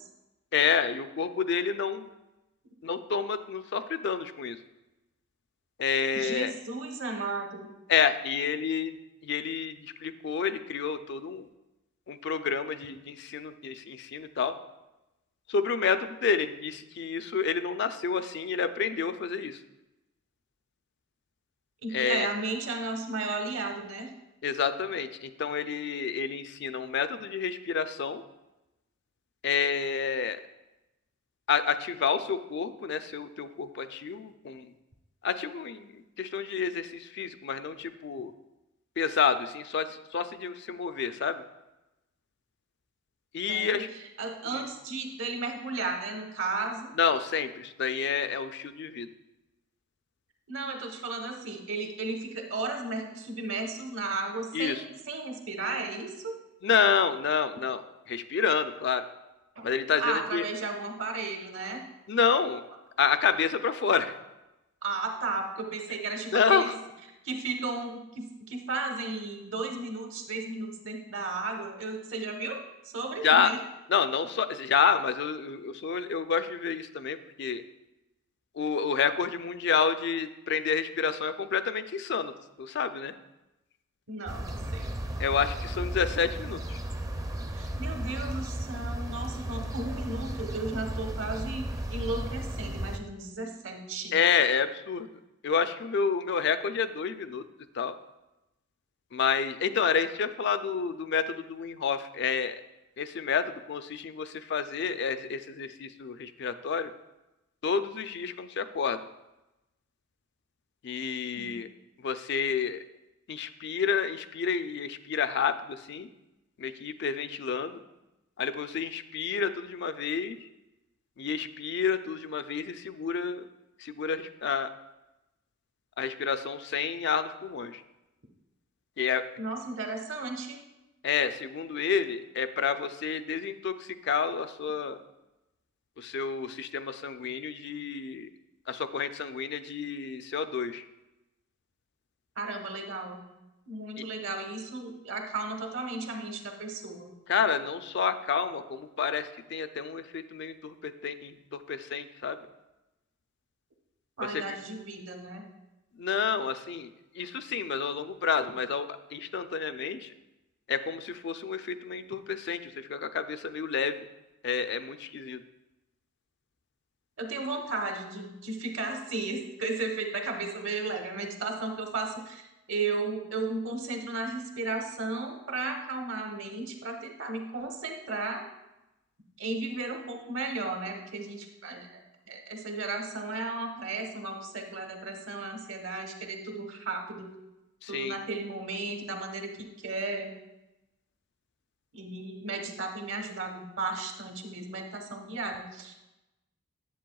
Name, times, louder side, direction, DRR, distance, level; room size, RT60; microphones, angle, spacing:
voice 1, 0.5-2.1 2.8-4.6 5.8-6.5 7.9-8.9 9.2-11.5 12.1-14.5 15.5-19.6 21.9-22.3 24.4-28.2 29.4-30.4 31.5-34.7 35.2-38.3 39.0-41.4 43.3-43.9 44.5-44.6 47.0-49.1 54.5-54.8 56.6-59.0 59.6-60.4 62.1-62.6 63.0-64.2 66.3-66.7 73.2-73.5 73.9-77.6 78.5-82.3 82.6-83.1 85.2-86.8 94.1-95.1 95.4-97.4 97.7-97.9 99.1-102.6 103.0-106.9 107.6-109.0 110.8-111.7 112.0-112.8 113.3-116.1 116.6-117.8 118.4-120.4 121.2-123.4 123.8-124.7 126.0-127.8 129.0-129.2 131.0-135.0 136.0-138.3 138.7-140.8 144.0-144.1 147.3-152.4 154.2-154.4 156.0-156.9 157.2-160.1 160.7-164.0 164.4-165.4 187.8-188.2, left 6 dB, 60° left, 11 dB, 0.4 m, -29 dB
voice 2, 6.1-7.7 21.8-24.1 43.5-43.8 44.2-46.9 50.5-56.3 59.6-59.7 60.0-61.8 64.8-66.7 67.2-73.6 84.1-84.9 87.5-94.1 111.4-111.5 129.4-130.6 142.4-143.2 143.7-147.1 154.2-155.4 167.2-178.4 179.4-182.0 182.3-187.3 187.9-190.3 191.9-196.0, right 3 dB, 70° right, 4 dB, 1.1 m, -34 dB
sound 1, 84.3-93.0, right 1 dB, 15° right, 0.4 m, -35 dB
10.0 x 7.6 x 2.3 m, 0.95 s
head